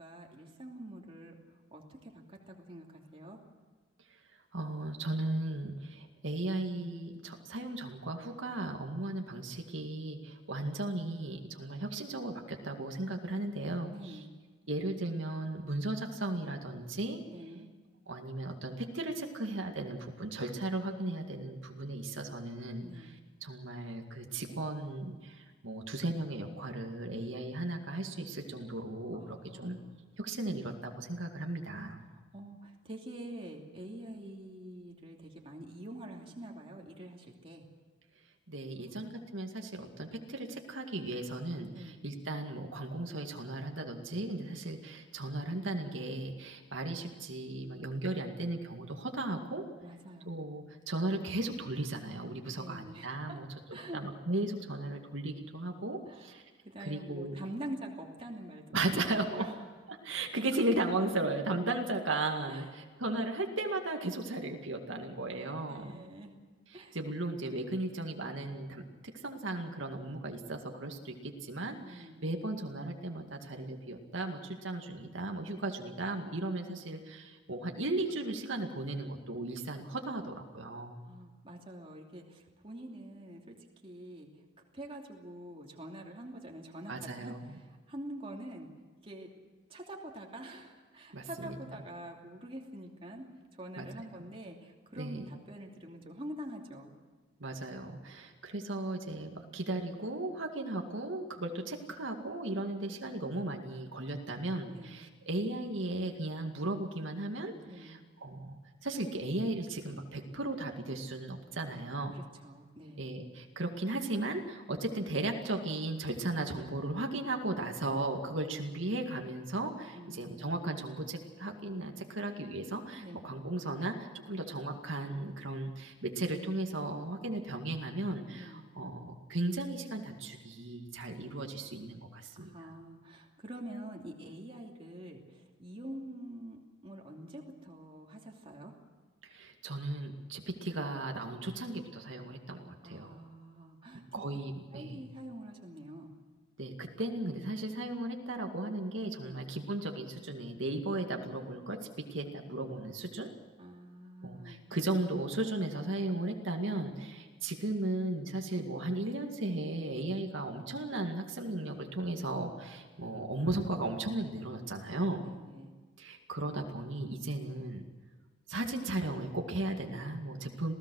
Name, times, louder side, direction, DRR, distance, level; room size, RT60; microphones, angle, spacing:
voice 1, 0.0-1.3 1.7-3.4 13.9-14.3 17.3-17.7 22.8-23.1 29.1-30.0 32.1-37.6 38.8-39.1 41.7-41.9 49.8-50.4 52.4-53.4 53.7-54.0 56.0-59.0 59.3-59.5 62.5-62.7 65.7-66.4 66.7-67.0 71.8-72.2 81.0-83.5 83.8-84.3 84.7-88.7 89.0-89.3 89.7-93.2 93.6-96.9 98.2-98.3 102.6-103.0 104.7-105.0 107.7-108.0 112.1-113.0 119.9-120.5 122.9-123.3 128.3-128.6 132.4-138.7 142.8-144.2 144.7-146.1 149.2-149.4 153.6-154.6 157.0-157.1 165.2-165.7, right 1 dB, 30° right, 0 dB, 2.8 m, -46 dB
voice 2, 4.5-14.2 14.7-17.2 18.1-23.1 23.4-29.8 30.2-32.1 38.5-49.6 50.2-53.5 53.9-56.4 56.8-57.4 58.7-59.5 59.9-66.0 66.7-81.1 86.9-87.4 91.1-91.8 93.8-93.9 95.0-95.3 97.4-112.2 113.0-132.5 139.2-143.2 144.1-145.0 146.6-153.3 154.2-165.3 166.0-167.8 168.5-170.7, right 2 dB, 85° right, 3 dB, 2.2 m, -36 dB
27.5 x 17.5 x 6.5 m, 1.4 s
head